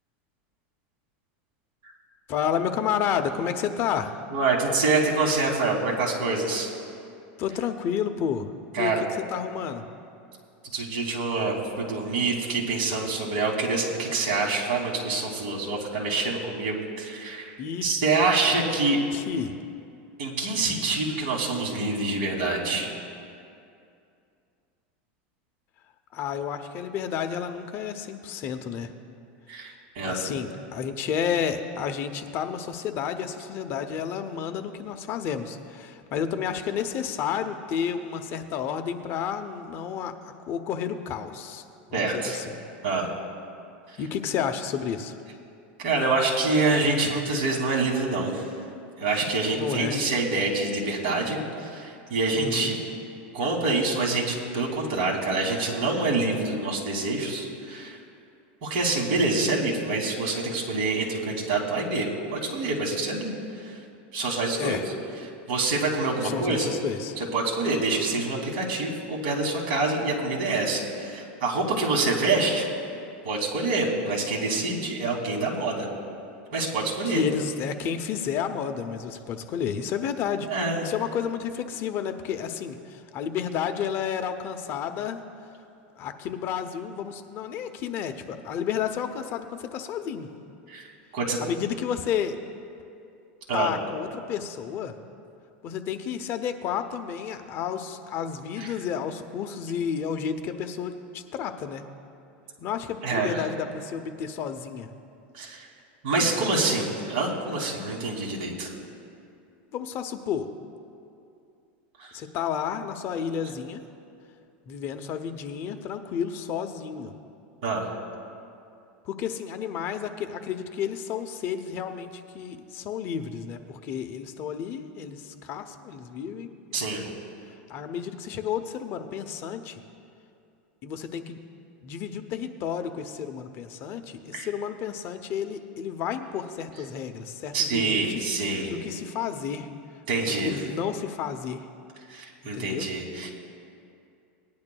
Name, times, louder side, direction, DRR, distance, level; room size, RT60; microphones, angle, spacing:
voice 1, 2.3-4.2 7.4-8.5 8.8-9.8 17.6-17.9 19.1-19.5 26.1-28.9 29.6-29.7 30.0-41.6 41.9-42.6 44.0-45.2 49.6-50.0 52.4-52.8 64.6-64.8 66.2-67.2 77.1-85.2 86.0-90.3 91.4-92.4 93.5-94.9 95.6-101.8 102.6-104.9 106.5-106.6 109.7-110.5 112.1-113.8 114.7-117.1 119.1-126.8 127.7-129.8 130.8-131.4 131.8-138.3 138.7-139.7 140.4-141.7 142.5-142.9, left 8 dB, 40° left, 8 dB, 0.6 m, -31 dB
voice 2, 4.3-6.7 8.7-9.0 10.7-17.6 17.8-19.0 20.2-22.9 29.5-30.3 41.9-42.4 42.8-43.1 43.9-44.0 45.8-48.5 49.0-52.8 53.3-58.0 58.6-63.3 63.6-63.8 64.1-64.8 65.5-66.7 67.2-72.7 73.2-75.9 76.5-77.2 80.5-80.8 90.7-91.4 93.5-93.7 98.6-98.7 103.0-103.4 105.3-105.7 106.0-108.7 112.0-112.1 117.6-117.9 126.7-127.0 134.3-134.5 137.5-138.7 140.1-140.5 142.1-143.3, right 3 dB, 65° right, -2 dB, 2.5 m, -26 dB
19.0 x 10.5 x 2.3 m, 2.5 s
supercardioid pair, 145°, 6 cm